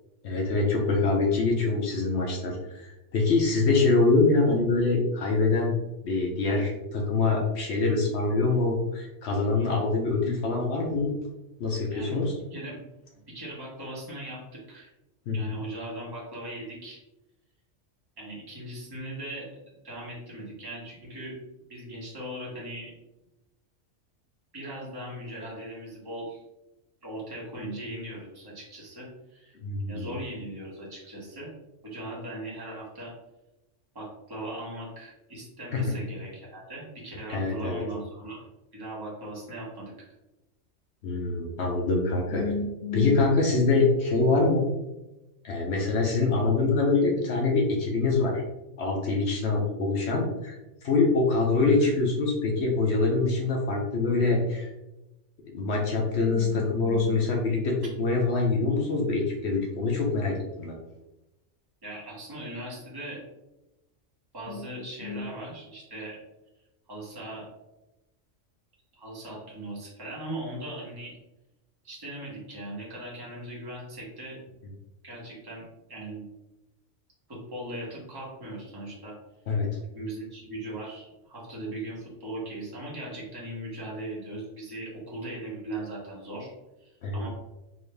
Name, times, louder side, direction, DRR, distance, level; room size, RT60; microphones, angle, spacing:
voice 1, 0.2-5.7 6.0-11.1 11.6-12.4 15.3-15.4 29.6-30.1 35.7-35.9 37.3-37.8 41.0-44.7 45.4-48.4 48.8-50.6 50.8-54.7 55.5-60.8 64.5-64.6 65.0-65.3 79.5-79.7 87.0-87.3, left 3 dB, 65° left, 0 dB, 0.9 m, -25 dB
voice 2, 13.3-14.9 15.3-17.0 18.2-19.5 19.8-21.4 21.7-22.9 24.5-26.4 27.0-29.5 29.9-31.5 31.8-33.1 33.9-38.5 38.7-39.9 51.6-52.0 61.8-63.2 64.3-66.2 66.9-67.5 68.9-71.2 71.8-74.4 75.0-76.2 77.3-79.2 79.9-86.5 86.8-87.3, right 1 dB, 20° right, -6 dB, 1.2 m, -39 dB
3.9 x 2.6 x 3.2 m, 0.97 s
omnidirectional pair, 1.3 m